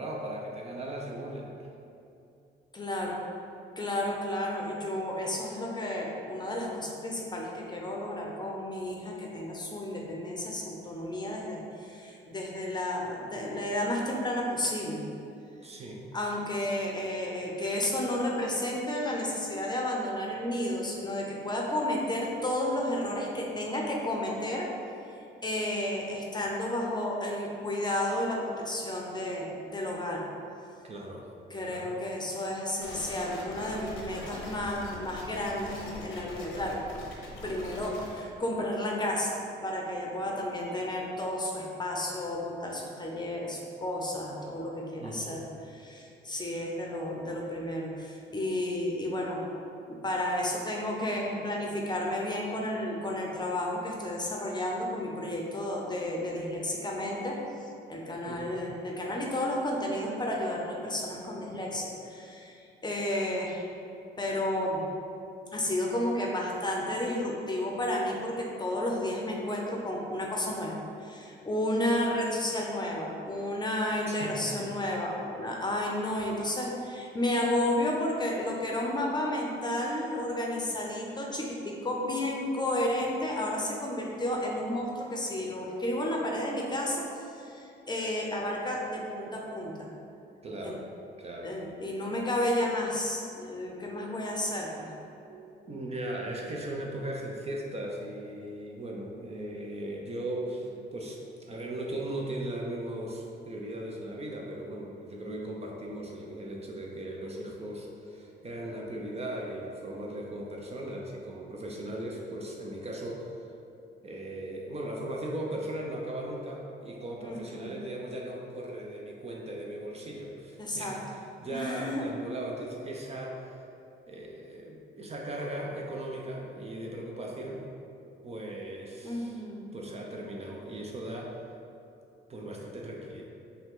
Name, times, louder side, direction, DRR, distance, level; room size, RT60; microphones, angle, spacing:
voice 1, 0.0-1.5 15.6-16.1 30.8-31.3 31.7-31.9 45.0-45.4 58.3-58.6 74.1-74.7 90.4-90.9 91.2-91.5 95.3-113.5 114.0-123.6 124.1-127.7 128.2-129.4 129.7-131.4 132.3-133.2, right 1 dB, 30° right, -1 dB, 0.6 m, -38 dB
voice 2, 2.7-3.2 3.8-15.1 16.1-24.7 25.4-30.3 31.5-36.8 37.3-49.4 49.9-57.4 57.9-63.7 64.2-64.8 65.5-89.9 90.6-90.8 91.4-94.9 117.2-117.7 120.6-121.0 121.5-122.1 129.0-129.7, left 1 dB, 20° left, -2 dB, 0.7 m, -32 dB
sound 1, 32.8-38.2, left 2 dB, 85° left, 0.9 m, -42 dB
5.5 x 2.2 x 3.6 m, 2.7 s
cardioid pair, 90°, 20 cm